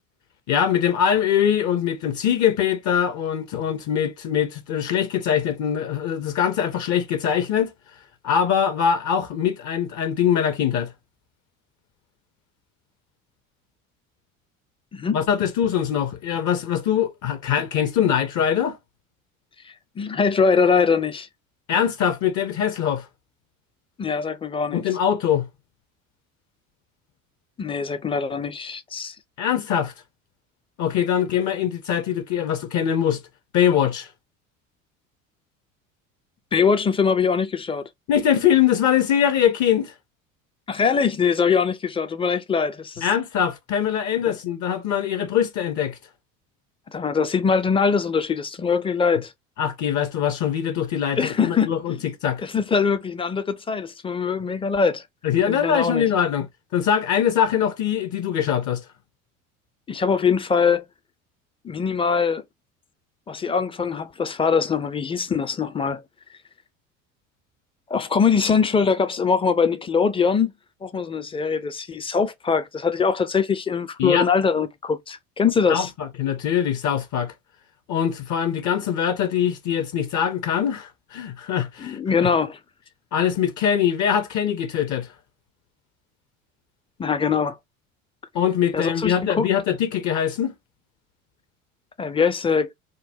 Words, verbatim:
Ja, mit dem Almöhi und mit dem Ziegenpeter und, und mit, mit der schlecht gezeichneten, äh, das Ganze einfach schlecht gezeichnet, aber war auch mit ein, ein Ding meiner Kindheit. Mhm. Was hattest du sonst noch? Ja, was, was du, ha- kennst du Knight Rider? Knight Rider leider nicht. Ernsthaft mit David Hasselhoff Ja, sagt mir gar und dem nichts. Auto. Nee, sagt mir leider nichts. Ernsthaft. Okay, dann gehen wir in die Zeit, die du, was du kennen musst. Baywatch. Baywatch, den Film habe ich auch nicht geschaut. Nicht den Film, das war eine Serie, Kind. Ach ehrlich? Nee, das habe ich auch nicht geschaut. Tut mir echt leid. Das ist, Ernsthaft, Pamela Anderson, da hat man ihre Brüste entdeckt. da, da sieht man halt den Altersunterschied. Es tut mir wirklich leid. Ach geh, weißt du was, schon wieder durch die Leitung, immer durch und zickzack. Es ist halt wirklich eine andere Zeit. Es tut mir mega leid. Ja, Kenn ich nein, leider nein, auch schon in nicht. Ordnung. Dann sag eine Sache noch, die, die du geschaut hast. Ich habe auf jeden Fall minimal, was ich angefangen habe, was war das nochmal? Wie hieß denn das nochmal? Auf Comedy Central, da gab es immer auch mal bei Nickelodeon auch mal so eine Serie, das hieß South Park. Das hatte ich auch tatsächlich im früheren Ja, Alter dann geguckt. Kennst du South das? Park, natürlich, South Park. Und vor allem die ganzen Wörter, die ich dir jetzt nicht sagen kann. Genau. Alles mit Kenny. Wer hat Kenny getötet? Na, genau. Und mit Ja, sonst dem, habe wie ich hat der, wie geguckt. hat der Dicke geheißen? Äh, wie heißt der?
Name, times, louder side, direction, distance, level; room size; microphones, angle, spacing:
voice 1, 0.5-7.7 8.2-10.9 15.1-18.8 21.7-23.1 24.7-25.5 29.4-29.9 30.8-33.2 33.5-34.1 38.1-39.9 43.0-46.0 49.6-52.0 52.2-52.4 55.2-58.8 74.0-74.3 75.7-77.3 77.9-82.3 83.1-85.1 88.3-90.5, left 9 dB, 45° left, 0.7 m, -22 dB
voice 2, 20.0-21.3 24.0-24.8 27.6-29.1 36.5-37.8 40.7-43.1 44.3-44.4 46.9-49.3 51.2-52.0 52.4-55.0 55.5-56.0 59.9-60.9 61.6-62.4 63.3-66.0 67.9-70.5 70.8-75.9 81.8-82.6 87.0-87.6 88.7-89.5 92.0-92.7, left 5 dB, 15° left, 0.4 m, -22 dB
3.8 x 2.1 x 2.6 m
hypercardioid pair, 70°, 41 cm